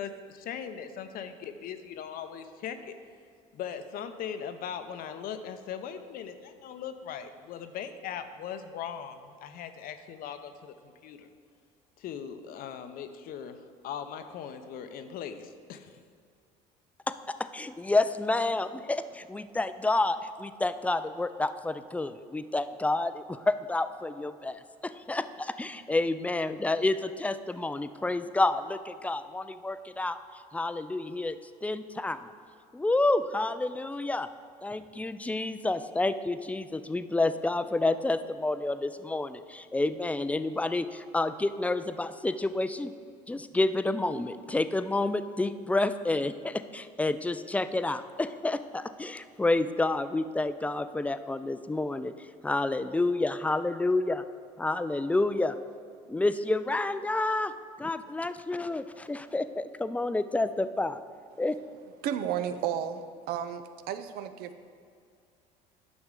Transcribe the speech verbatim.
It's a shame that sometimes you get busy, you don't always check it. But something about when I looked, I said, wait a minute, that don't look right. Well, the bank app was wrong. I had to actually log onto the computer to uh, make sure all my coins were in place. Yes, ma'am. We thank God. We thank God it worked out for the good. We thank God it worked out for your best. Amen. That is a testimony. Praise God. Look at God. Won't he work it out? Hallelujah. He'll extend time. Woo! Hallelujah. Thank you, Jesus. Thank you, Jesus. We bless God for that testimony on this morning. Amen. Anybody uh, get nervous about situation? Just give it a moment. Take a moment, deep breath, and, and just check it out. Praise God. We thank God for that on this morning. Hallelujah. Hallelujah. Hallelujah. Miss Yolanda, God bless you. Come on and testify. Good morning, all. Um, I just want to give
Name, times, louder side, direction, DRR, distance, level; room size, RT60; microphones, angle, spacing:
voice 1, 0.0-2.9 3.5-11.3 12.0-16.0, left 8 dB, 60° left, 9 dB, 0.6 m, -39 dB
voice 2, 17.3-30.2 30.5-31.4 31.6-32.3 32.7-34.3 34.6-42.9 43.3-52.1 52.4-54.2 54.6-55.6 56.1-57.5 57.8-61.0 61.4-61.6, left 2 dB, 10° left, 12 dB, 0.3 m, -29 dB
voice 3, 62.0-63.6 63.9-64.6, right 9 dB, 65° right, 10 dB, 0.5 m, -32 dB
9.6 x 6.1 x 3.8 m, 2.3 s
supercardioid pair, 80°, 17 cm